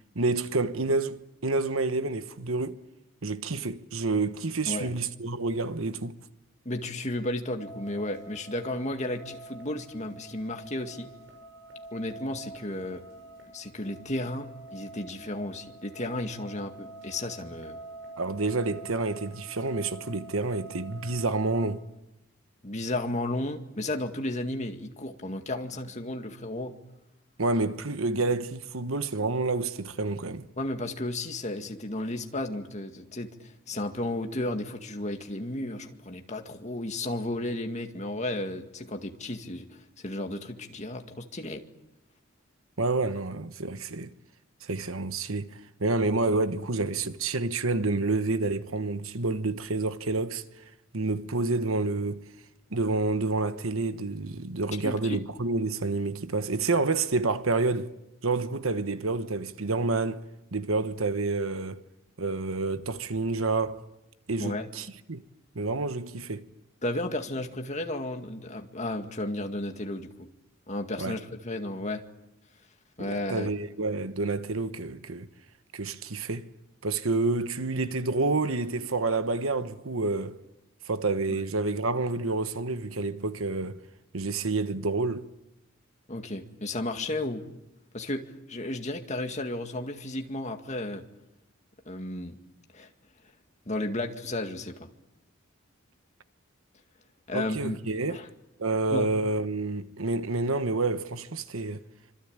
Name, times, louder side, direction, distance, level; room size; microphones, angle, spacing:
voice 1, 0.1-2.8 3.2-6.2 18.2-21.9 27.4-30.5 42.8-44.1 44.6-50.4 50.9-52.2 52.7-57.9 58.2-60.2 60.5-61.8 62.2-63.8 64.3-65.2 65.5-66.5 71.0-71.2 73.0-75.3 75.7-76.5 76.8-80.4 80.8-83.8 84.1-85.3 97.3-98.2 98.6-101.8, right 3 dB, 75° right, 1.2 m, -29 dB
voice 2, 6.7-11.1 11.9-13.0 13.5-17.8 22.6-26.8 30.6-41.6 54.8-55.2 64.4-64.7 66.8-70.3 70.7-72.0 73.0-73.5 81.3-81.4 86.1-87.4 87.9-91.0 91.9-92.4 92.7-92.9 93.7-94.9 97.3-97.8 98.1-98.3 98.9-99.1, left 1 dB, 35° left, 2.1 m, -33 dB
sound 1, 7.6-21.7, right 2 dB, 60° right, 7.4 m, -46 dB
26.0 x 25.5 x 8.9 m
head